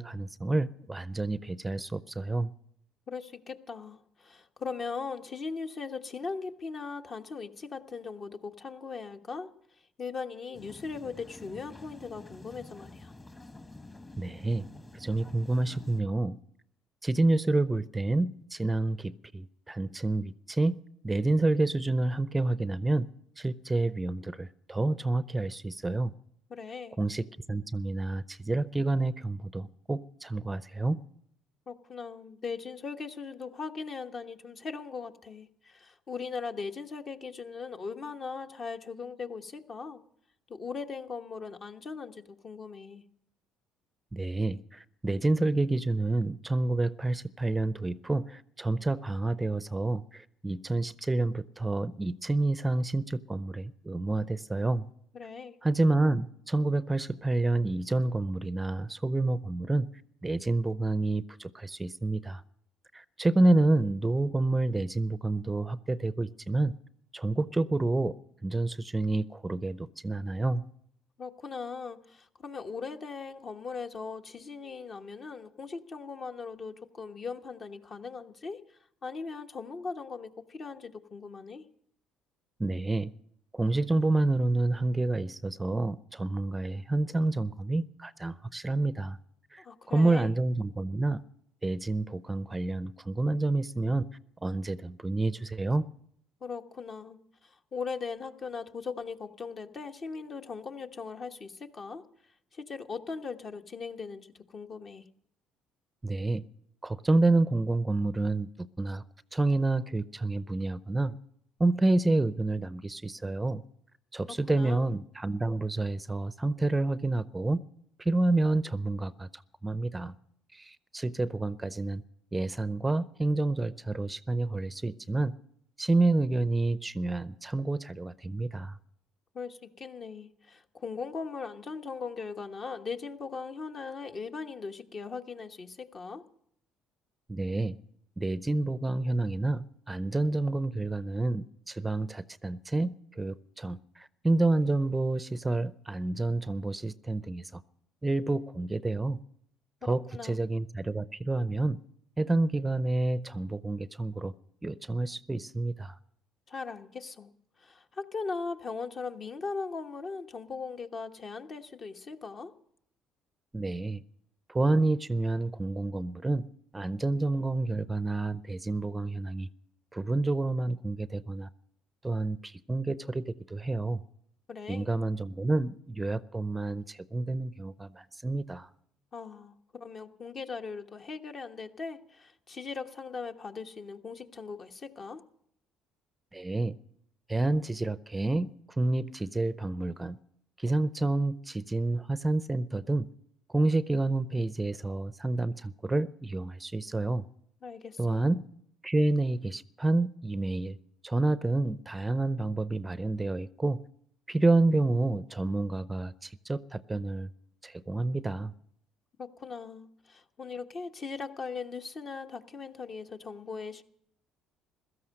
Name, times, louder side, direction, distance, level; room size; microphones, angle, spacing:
voice 1, 0.0-2.5 14.2-14.7 14.9-16.4 17.0-20.8 21.0-23.1 23.4-26.1 27.0-31.0 44.1-54.9 55.6-59.9 60.2-62.4 62.9-66.7 67.1-68.1 68.4-70.6 82.6-83.1 83.5-89.2 89.5-91.2 91.6-94.1 94.4-95.9 106.0-106.4 106.8-109.0 109.3-111.2 111.6-113.6 114.1-117.6 118.0-120.1 120.5-122.0 122.3-125.3 125.8-128.8 137.3-137.8 138.2-147.6 148.0-149.2 149.8-151.8 152.2-154.3 154.6-156.0 163.5-164.0 164.5-166.4 166.7-169.5 169.9-171.5 172.0-174.0 174.7-178.7 186.3-186.7 187.3-188.5 188.8-190.2 190.6-193.1 193.5-197.2 198.0-198.5 198.8-200.8 201.0-203.8 204.3-207.3 207.6-208.5, right 2 dB, 15° right, 0.6 m, -29 dB
voice 2, 3.1-9.5 9.8-13.1 26.5-27.0 31.7-40.0 40.5-43.0 55.1-55.6 71.2-78.6 79.0-81.6 89.6-90.3 96.4-102.0 102.5-105.1 114.5-114.9 129.3-136.2 149.8-150.4 156.5-157.3 157.6-162.5 174.5-174.9 179.1-185.2 197.6-198.2 209.2-213.8, left 5 dB, 45° left, 1.2 m, -39 dB
sound 1, 10.5-16.0, left 2 dB, 25° left, 1.3 m, -49 dB
16.0 x 13.0 x 6.4 m
supercardioid pair, 70°, 0 cm